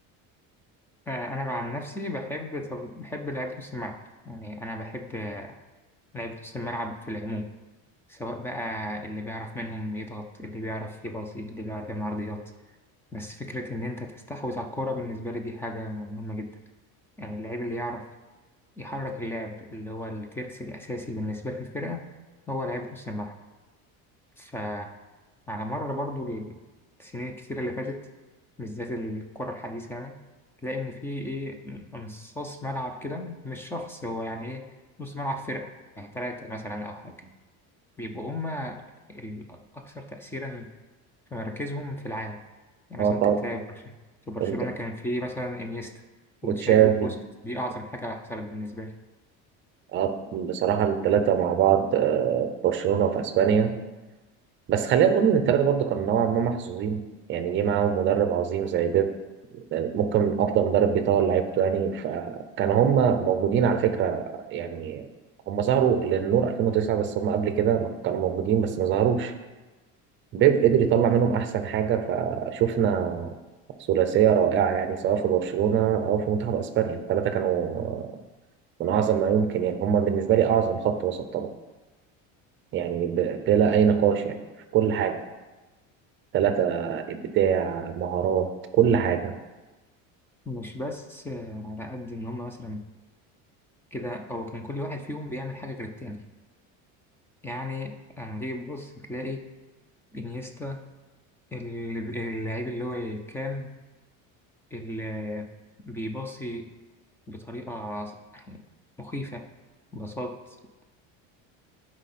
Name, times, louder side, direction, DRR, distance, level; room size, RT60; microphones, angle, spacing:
voice 1, 1.1-4.0 4.2-5.6 6.1-7.5 8.1-12.4 13.1-16.6 17.2-18.1 18.8-22.0 22.5-23.3 24.4-24.9 25.5-26.6 27.0-28.0 28.6-30.2 30.6-34.7 35.0-37.3 38.0-38.8 39.1-40.7 41.3-42.4 42.9-44.0 44.3-45.9 46.4-47.1 47.4-48.9 90.5-92.8 93.9-96.2 97.4-99.4 100.1-100.8 101.5-103.7 104.7-105.5 105.9-106.7 107.3-108.6 109.0-109.4 109.9-110.4, left 1 dB, 5° left, 5 dB, 0.3 m, -34 dB
voice 2, 43.0-43.4 44.4-44.6 46.5-47.2 49.9-53.7 54.7-57.0 57.3-59.1 59.5-65.1 65.5-69.3 70.3-73.3 73.9-78.1 78.8-81.5 82.7-84.4 84.7-85.2 86.3-89.3, right 8 dB, 35° right, 8 dB, 0.6 m, -23 dB
11.5 x 5.0 x 4.2 m, 1.2 s
cardioid pair, 175°, 36 cm